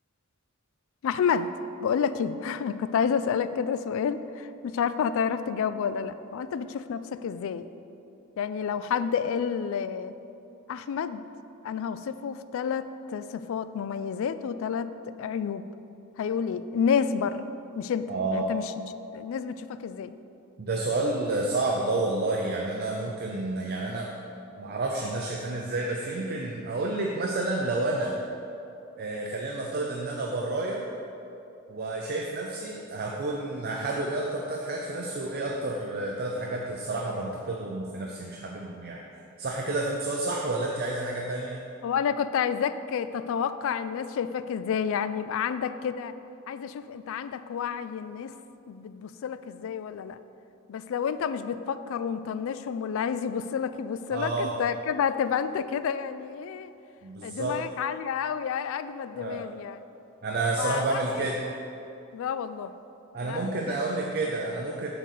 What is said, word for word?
احمد، بقولك ايه؟ كنت عايزه اسالك كده سؤال. مش عارفه هتعرف تجاوب ولا لا. هو انت بتشوف نفسك ازاي؟ يعني لو حد قال احمد، انا هوصفه في ثلاث صفات مميزات وثلاث عيوب، هيقول ايه الناس بره؟ مش انت، يعني انت مش, اه، مش الناس بتشوفك ازاي؟ ده سؤال صعب ده والله. يعني انا ممكن، يعني انا ما اعرفش الناس شايفاني ازاي، بس يمكن اقول لك مثلا لو انا آه خلينا نفترض ان انا براية وشايف نفسي، هكون حابب ايه اكتر ثلاث حاجات في نفسي، وايه اكتر ثلاث حاجات الصراحة بنتقدهم في نفسي مش حاببهم يعني. صح كده؟ فهمت سؤال صح ولا انت عايزة حاجة تانية؟ هو انا كنت عايزاك تتوقع الناس شايفاك ازاي، يعني يبقى عندك كده. عايزه اشوف انت عندك وعي الناس بتبص لك ازاي ولا لا. بس لو انت مش بتفكر ومطنشهم واللي عايز يبص لك يبص لك، انت اه، كده هتبقى انت كده يعني ايه، بالظبط. دماغك عاليه قوي، اجمد دماغ آه. يعني. انا صراحة بعمل فبس كده. لا والله. انا لا ممكن اقول لك كده، انا ممكن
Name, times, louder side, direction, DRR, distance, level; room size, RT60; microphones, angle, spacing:
voice 1, 1.0-1.5 1.8-7.6 8.4-10.1 10.7-11.2 11.6-14.9 15.2-15.6 16.2-17.5 17.8-18.7 19.1-20.2 41.8-46.1 46.5-48.3 48.7-50.2 50.7-56.7 57.2-59.8 60.6-61.2 62.1-62.7 63.2-63.8, left 7 dB, 70° left, 13 dB, 0.3 m, -30 dB
voice 2, 18.1-18.5 20.6-24.1 24.5-28.2 29.0-30.8 31.7-39.0 39.4-41.6 54.1-54.6 57.0-57.6 59.1-59.4 60.2-61.4 63.1-64.9, right 2 dB, 50° right, -1 dB, 0.6 m, -30 dB
7.7 x 4.0 x 6.5 m, 2.7 s
head